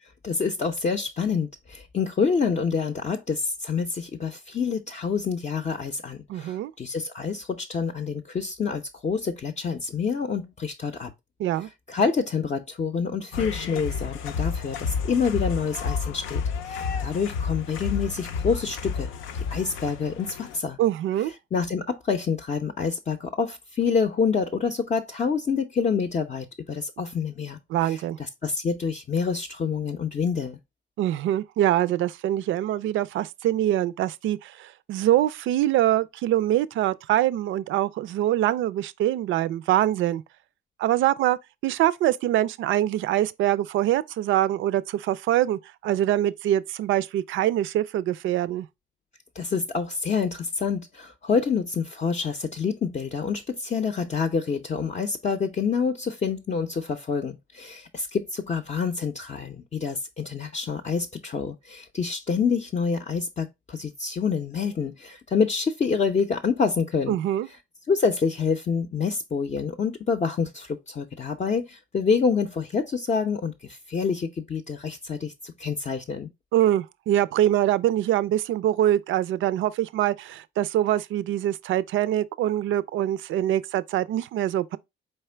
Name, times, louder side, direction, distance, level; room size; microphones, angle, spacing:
voice 1, 0.0-11.1 11.9-20.8 21.5-30.6 49.3-67.2 67.9-76.3, left 5 dB, 35° left, 0.5 m, -27 dB
voice 2, 6.3-6.7 11.4-11.7 20.8-21.3 27.7-28.2 31.0-40.2 40.8-48.7 67.1-67.5 76.5-84.8, right 13 dB, 75° right, 0.4 m, -24 dB
sound 1, 13.3-20.6, left 6 dB, 85° left, 0.5 m, -31 dB
4.3 x 3.3 x 3.3 m
cardioid pair, 90°, 20 cm